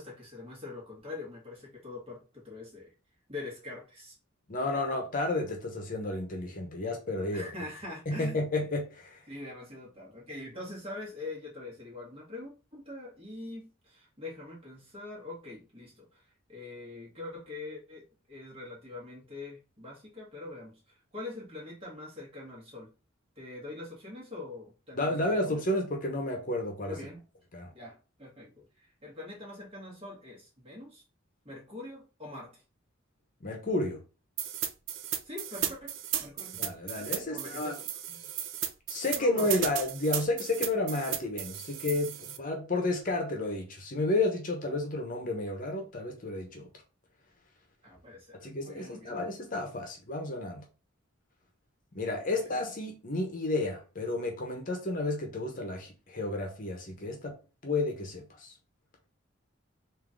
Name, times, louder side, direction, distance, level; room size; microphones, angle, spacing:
voice 1, 0.0-2.9 3.3-4.1 7.3-8.5 9.3-16.2 16.5-22.9 23.4-25.6 26.8-27.3 27.7-31.0 31.5-32.6 35.2-36.6 37.0-37.8 39.2-39.5 47.8-48.4 48.6-49.2 52.3-52.5, left 2 dB, 30° right, 1.7 m, -44 dB
voice 2, 4.5-7.5 8.1-9.2 24.9-26.9 27.5-27.7 33.4-34.0 36.5-37.8 38.9-46.7 48.4-50.6 51.9-57.4 57.6-58.5, left 2 dB, 45° left, 0.9 m, -31 dB
sound 1, 34.4-42.4, right 10 dB, 65° right, 0.5 m, -35 dB
3.6 x 2.7 x 3.7 m
head